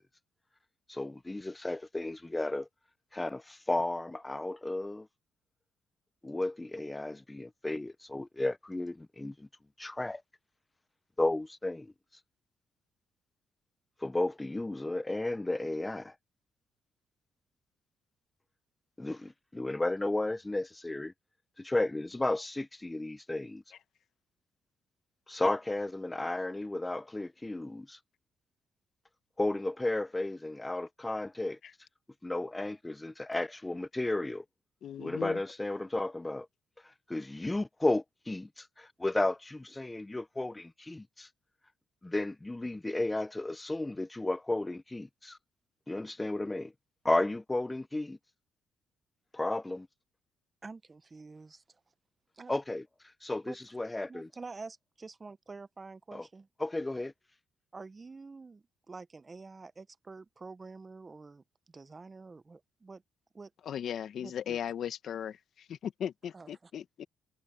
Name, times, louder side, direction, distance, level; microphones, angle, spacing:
voice 1, 0.9-2.7 3.1-5.1 6.2-9.5 9.8-10.2 11.2-11.9 14.0-16.1 19.0-21.1 21.6-23.6 25.3-28.0 29.4-31.6 32.2-34.4 35.0-36.5 36.8-41.3 42.0-45.4 45.9-46.7 47.0-48.2 49.3-49.9 52.5-52.8 53.2-54.3 56.1-56.3 56.6-57.1, left 2 dB, 15° left, 0.6 m, -33 dB
voice 2, 34.8-35.4 63.6-67.0, left 9 dB, 65° left, 1.2 m, -37 dB
voice 3, 50.6-51.6 52.4-52.5 53.4-53.6 54.1-56.5 57.7-61.4 61.7-63.0 63.3-63.5 64.2-64.6 66.3-66.7, right 4 dB, 25° right, 0.8 m, -47 dB
cardioid pair, 90°, 0 cm